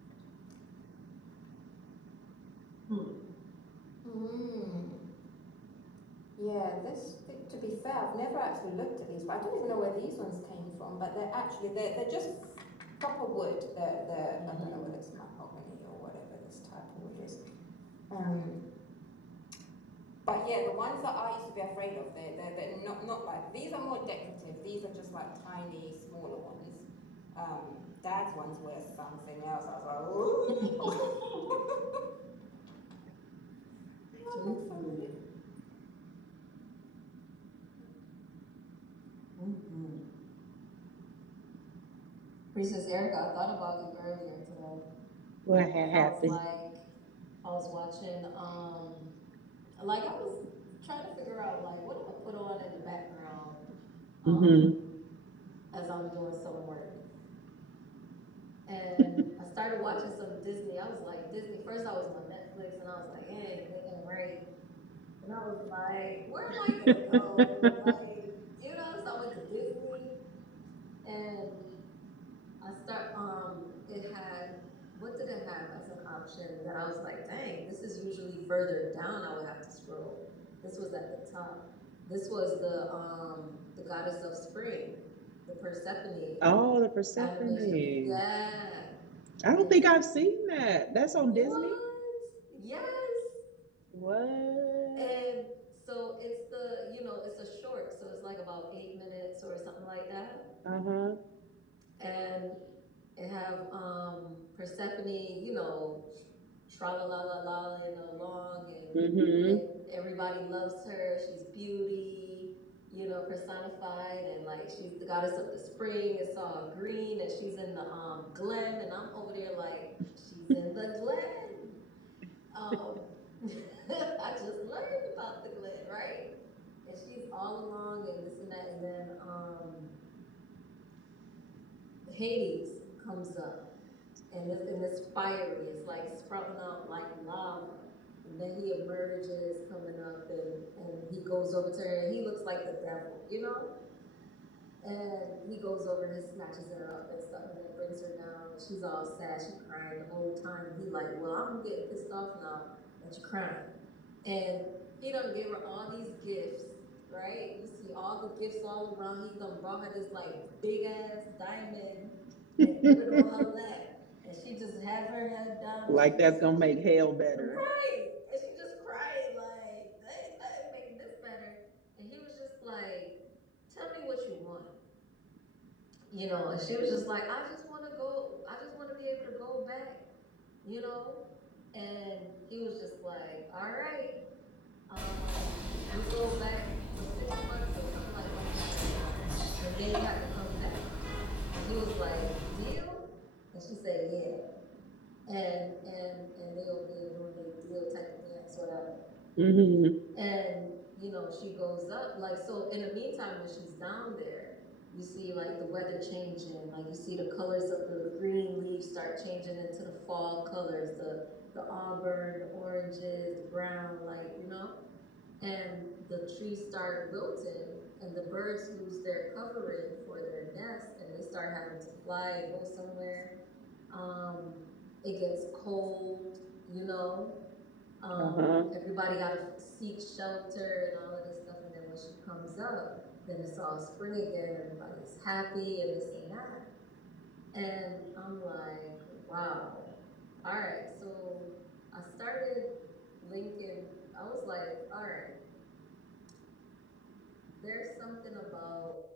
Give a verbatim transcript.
Hmm. Mm. Yeah, this, to be fair, I've never actually looked at these, but I don't even know where these ones came from, but they're actually, they're, they're just proper wood. They're, they're, I don't know whether it's mahogany or whatever this type of wood is. Um, but yeah, the ones that I used to be afraid of, they're, they're, they're not, not like, these are more decorative, these are just like tiny, smaller ones. Um, Dad's ones were something else, I was like, ooh. Mm-hmm. Priestess Erica, I thought about you earlier today. What had happened? I was like, I was watching, um, like I was trying to figure out, like, what do I put on in the background um, mm-hmm. as I'm doing sewing work. And I started watching some Disney. I was like, Disney. First, I was on Netflix, and I was like, hey, it ain't right. And I was like, where am I gonna go? Like, you know, so I went to Disney, and I start. Um, it had what did it have as an option that I was like, dang, this is usually further down. I would have to scroll. This was at the top. This was the um, the goddess of spring. The Persephone. Oh, the Persephone. Yeah. I don't think I've seen that. That's on Disney? What? Yes. What? And so it's the, you know, it's a short, so it's like about eight minutes or something like that. Uh-huh. And it have um, Persephone, you know, tra-la-la-la-la and along, and, mm-hmm. and everybody loves her. She's beauty, you know, personified, and like she's the goddess of the spring. It's all green, and she's in the um, glen, and I'm over there like, she's in the glen. Um, I just learned about the glen, right? And she's all along, and this and that, and then um, Hades comes up, and it's, and it's fiery. It's like sprouting out like lava. And then he emerges coming up, and, and he goes over to her, and he looks like the devil, you know? And he goes over and he snatches her up and stuff, and then brings her down. She's all sad, she's crying the whole time. He like, well, I'm getting pissed off now that you're crying. And he done gave her all these gifts, right? You see all the gifts all around. He done brought her this like big ass diamond and put it on her lap. And she just had her head down. Like that's gonna make hell better. Right. And she just cried like, that ain't, that ain't making this better. And he was just like, tell me what you want. You know, and she was just like, I just want to go, I just want to be able to go back, you know? And he was just like, all right, um, you go back for six months or something like that. And then you have to come back. And he was like, deal? And she said, yeah. And and and they over there doing their deal type of dance, whatever. Mm-hmm. And, you know, she goes up, like, so in the meantime, when she's down there, you see, like, the weather changing, like, you see the colors of the green leaves start changing into the fall colors, the, the auburn, the oranges, the brown, like, you know? And the trees start wilting, and the birds lose their covering for their nest, and they start having to fly and go somewhere. Um, it gets cold, you know? Um, uh-huh. Everybody got to seek shelter and all of this stuff, and then when she comes up, then it's all spring again, everybody's happy and this and that. And I'm like, wow. All right, so I started linking, I was like, all right, there's something about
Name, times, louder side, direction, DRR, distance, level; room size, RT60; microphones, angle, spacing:
voice 1, 4.0-5.1 6.4-12.3 13.0-17.3 18.1-18.6 20.3-26.7 27.3-31.0 31.5-32.0 34.1-34.4 34.7-35.1 37.8-38.0, left 1 dB, 25° left, 0 dB, 3.1 m, -38 dB
voice 2, 14.4-14.9 30.6-31.6 34.3-35.1 39.4-40.0 42.5-44.8 45.8-46.6 47.4-49.0 49.8-50.3 50.8-53.6 54.2-54.5 55.7-56.9 58.7-64.4 65.2-68.3 68.5-70.1 71.0-71.7 72.6-74.6 74.9-80.1 80.6-81.5 82.1-85.0 85.4-86.4 87.2-89.0 89.6-89.7 91.1-92.2 92.5-93.2 95.0-95.5 95.9-100.4 102.0-102.6 103.2-106.2 106.7-108.9 109.4-112.5 112.9-119.8 120.2-121.7 122.5-126.2 126.8-129.9 132.1-132.6 133.0-133.5 134.3-137.8 138.2-143.7 144.8-152.6 153.0-153.6 154.2-154.6 155.0-156.5 157.1-162.1 162.6-163.8 164.2-166.3 167.3-171.5 172.0-173.1 173.7-174.7 176.0-179.9 180.6-181.2 181.7-184.1 184.9-185.6 185.9-186.6 187.0-189.1 189.6-190.8 191.5-193.0 193.5-194.5 195.3-199.0 200.1-200.7 201.0-204.5 204.9-211.2 211.5-214.7 215.4-223.3 223.9-224.6 225.0-226.3 226.7-227.3 228.0-228.5 228.8-232.9 233.2-236.6 237.5-239.8 240.4-241.4 241.9-242.7 243.2-245.3 247.5-249.0, equal, 25° right, 0 dB, 4.8 m, -39 dB
voice 3, 45.5-46.4 53.7-54.7 55.5-55.6 57.3-57.4 57.9-58.1 66.9-67.9 70.6-70.8 72.0-72.1 86.4-88.1 89.3-91.8 93.9-95.1 100.6-101.2 108.9-109.6 162.6-163.2 165.9-167.6 199.4-199.9 228.2-228.7, right 5 dB, 80° right, 13 dB, 0.4 m, -26 dB
Whispering, 185.0-192.7, equal, 10° right, 5.6 m, -37 dB
27.0 x 9.6 x 2.3 m, 0.86 s
head